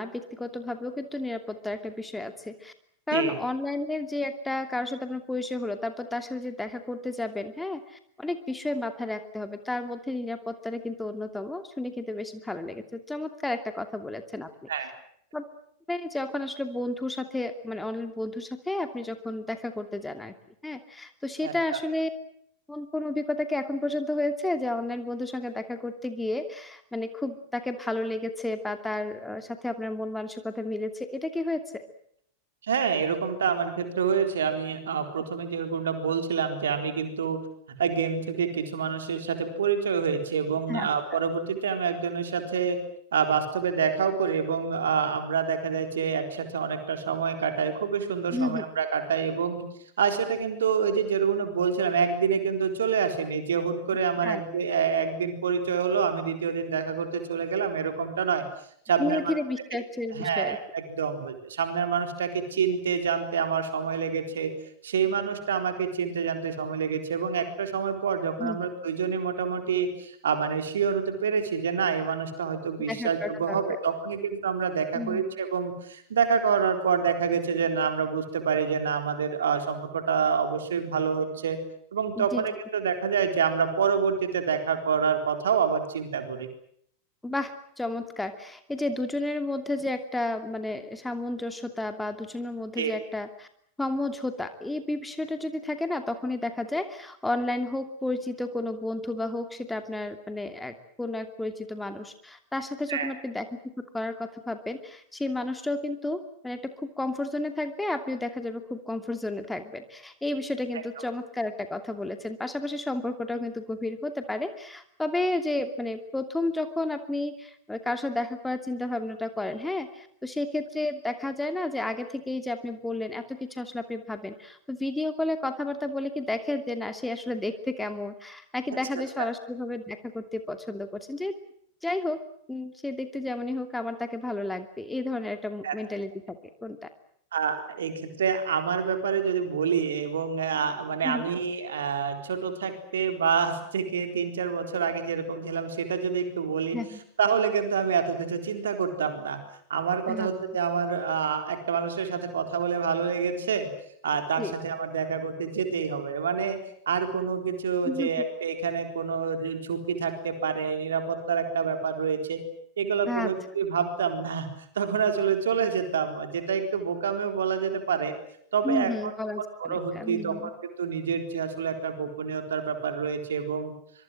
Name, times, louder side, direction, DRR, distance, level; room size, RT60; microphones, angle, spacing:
voice 1, 0.0-2.7 3.1-14.7 15.3-15.4 15.9-20.3 20.6-22.1 22.7-31.8 40.7-41.2 48.3-48.6 54.2-54.4 59.0-60.6 68.4-68.6 72.9-73.6 74.9-75.2 82.2-82.4 87.2-93.5 93.8-131.4 131.8-132.2 132.5-136.9 141.0-141.3 146.7-147.0 150.1-150.3 154.4-154.5 157.8-158.1 163.1-163.3 168.6-170.5, left 2 dB, 5° left, 7 dB, 2.6 m, -32 dB
voice 2, 21.4-21.8 32.6-37.4 37.8-42.8 43.1-49.7 50.0-58.5 58.9-59.3 60.1-64.5 64.8-81.6 81.9-86.5 92.8-92.9 102.9-103.1 129.2-129.3 135.6-135.8 137.3-146.8 147.2-149.4 149.7-153.7 154.0-156.6 156.9-162.4 162.8-164.5 164.8-168.1 168.5-168.9 169.6-173.7, right 6 dB, 65° right, 7 dB, 3.9 m, -27 dB
25.5 x 23.5 x 7.6 m, 0.67 s
figure-of-eight pair, 90°, 0 cm